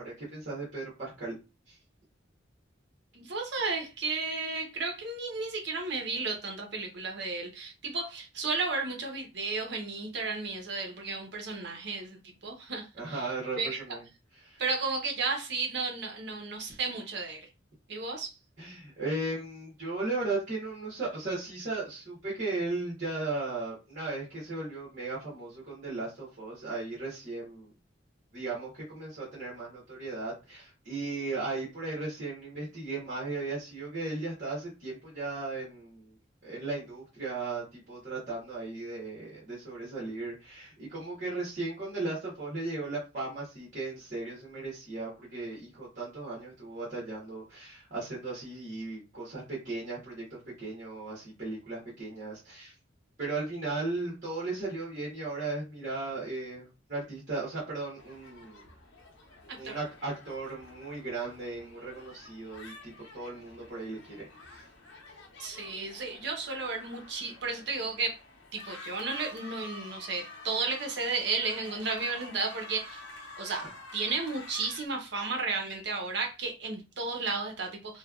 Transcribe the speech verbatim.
Ahora, ¿qué pensás de Pedro Pascal? Vos sabés que creo que ni, ni siquiera me vi lo tantas películas de él. Tipo, suelo ver muchos videos en Instagram y eso de él porque es un personaje de ese tipo. Ajá, de re Pero, personaje. pero como que yo así no, no, no, no sé mucho de él. ¿Y vos? Em, yo la verdad que no, no sa- o sea, sí sa- supe que él ya, una vez que se volvió mega famoso con The Last of Us, ahí recién, digamos que comenzó a tener más notoriedad, y ahí por ahí recién investigué más y había sido que él ya estaba hace tiempo ya en, en la industria, tipo tratando ahí de, de sobresalir, y como que recién con The Last of Us le llegó la fama así que en serio se merecía, porque hijo, tantos años estuvo batallando haciendo así cosas pequeñas, proyectos pequeños, así películas pequeñas, pero al final todo le salió bien y ahora es, mira, eh, un artista, o sea, perdón, un, un Actor. ac- actor muy grande y muy reconocido y tipo todo el mundo por ahí le quiere. Sí, sí, yo suelo ver mucho, por eso te digo que, tipo, yo no le, no, no sé, todo lo que sé de él es en contra de mi voluntad porque, o sea, tiene muchísima fama realmente ahora que en todos lados está, tipo,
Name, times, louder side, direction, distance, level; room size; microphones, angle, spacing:
voice 1, 0.0-1.3 1.7-1.8 13.0-14.0 14.4-14.6 18.6-27.7 28.3-36.1 36.4-52.7 53.2-58.6 59.6-64.2 64.5-64.6 73.6-73.7, right 3 dB, 45° right, 1.3 m, -36 dB
voice 2, 3.2-13.3 13.6-13.8 14.6-17.4 17.9-18.3 59.5-59.8 65.4-68.2 68.5-73.0 73.4-73.7 73.9-78.0, right 4 dB, 65° right, 0.8 m, -33 dB
sound 1, 58.0-74.9, left 3 dB, 75° left, 0.8 m, -49 dB
3.2 x 2.2 x 2.4 m
head